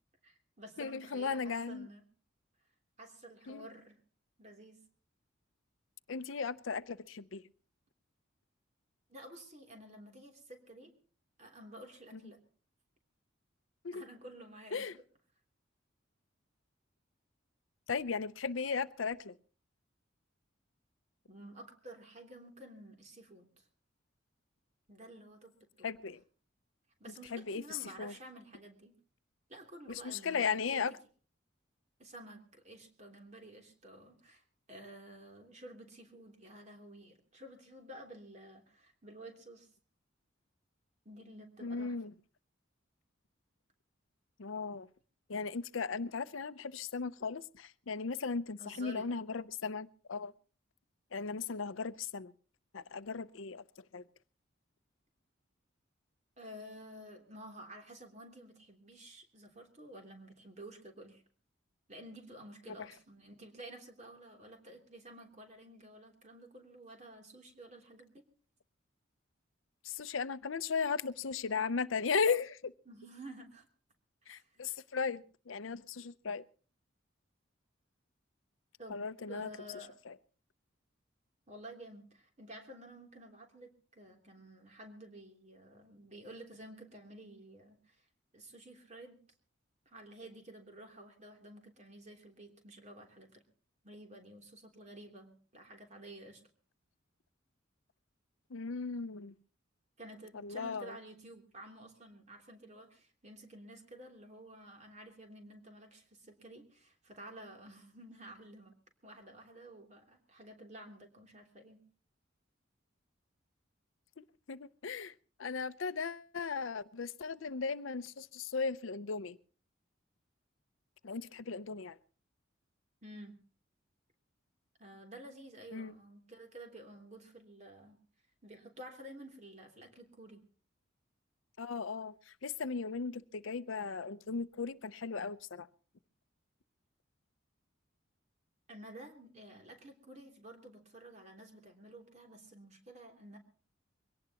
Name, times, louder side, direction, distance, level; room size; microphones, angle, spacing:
voice 1, 0.2-2.0 3.0-4.0 4.4-4.8 9.1-10.9 11.4-12.4 13.9-14.9 21.3-23.6 24.9-25.9 27.0-29.0 29.5-30.9 32.0-39.7 41.0-42.0 48.6-49.1 56.4-61.2 61.9-68.2 72.8-73.7 74.2-74.4 78.8-79.9 81.5-88.0 88.3-89.2 89.8-93.4 93.8-96.4 100.0-108.7 109.0-111.8 123.0-123.3 124.8-128.0 128.4-130.4 138.7-143.4, right 1 dB, 35° right, 3.2 m, -52 dB
voice 2, 0.8-1.9 3.5-3.7 6.1-7.4 12.1-12.2 13.8-14.1 14.7-14.9 17.9-19.4 25.8-26.2 27.3-28.1 29.9-30.9 41.6-42.1 44.4-44.9 45.3-50.3 51.1-52.3 52.7-53.6 53.9-54.0 62.7-62.8 69.8-72.7 74.3-76.4 78.9-79.5 80.1-80.2 98.5-99.3 100.4-101.0 114.2-115.1 115.4-119.4 121.0-122.0 125.7-125.9 131.6-135.7, left 5 dB, 80° left, 0.7 m, -37 dB
23.0 x 18.0 x 2.9 m
head